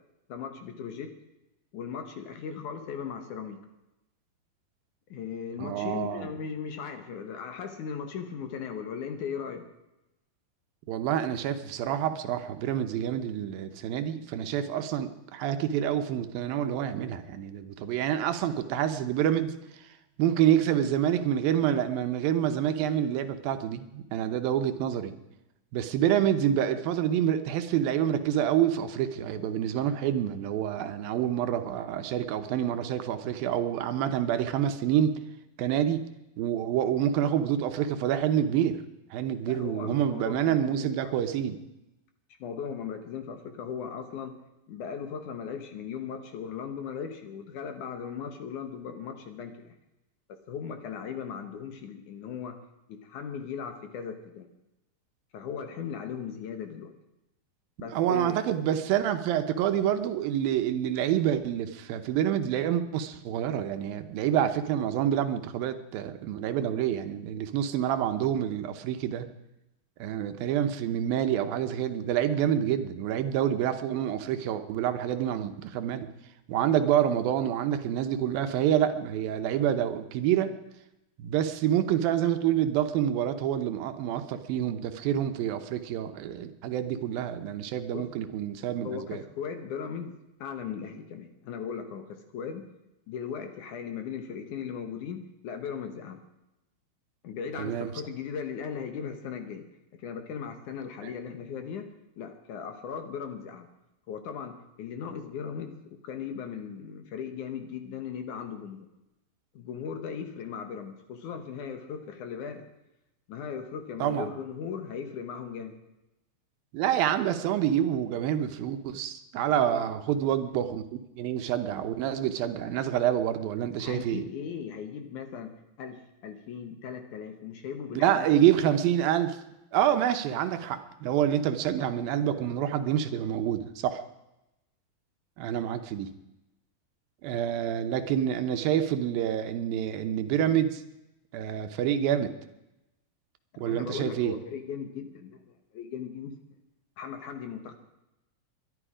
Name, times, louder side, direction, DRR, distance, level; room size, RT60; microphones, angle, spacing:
voice 1, 0.3-1.1 1.7-3.6 5.1-9.7 39.4-41.1 42.4-44.4 44.7-49.7 50.5-52.6 52.9-54.5 55.3-56.9 57.8-58.4 87.9-88.1 88.8-92.6 93.1-96.2 97.2-99.6 100.0-101.9 102.2-103.7 104.1-108.9 109.5-112.7 113.3-115.8 119.6-119.9 120.6-120.7 123.8-128.3 143.7-146.3 147.0-147.7, left 7 dB, 65° left, 6 dB, 2.3 m, -38 dB
voice 2, 5.6-6.3 10.9-19.5 20.2-25.2 25.7-35.1 35.6-36.0 36.4-38.8 39.1-41.6 57.9-69.3 70.0-76.1 76.5-80.5 81.2-89.2 97.6-97.9 114.0-114.3 116.7-120.8 121.2-124.2 127.9-129.4 129.7-134.0 135.4-136.1 137.2-140.8 141.3-142.3 143.6-144.3, right 10 dB, 80° right, 9 dB, 2.6 m, -27 dB
21.5 x 11.5 x 5.0 m, 0.92 s
omnidirectional pair, 4.3 m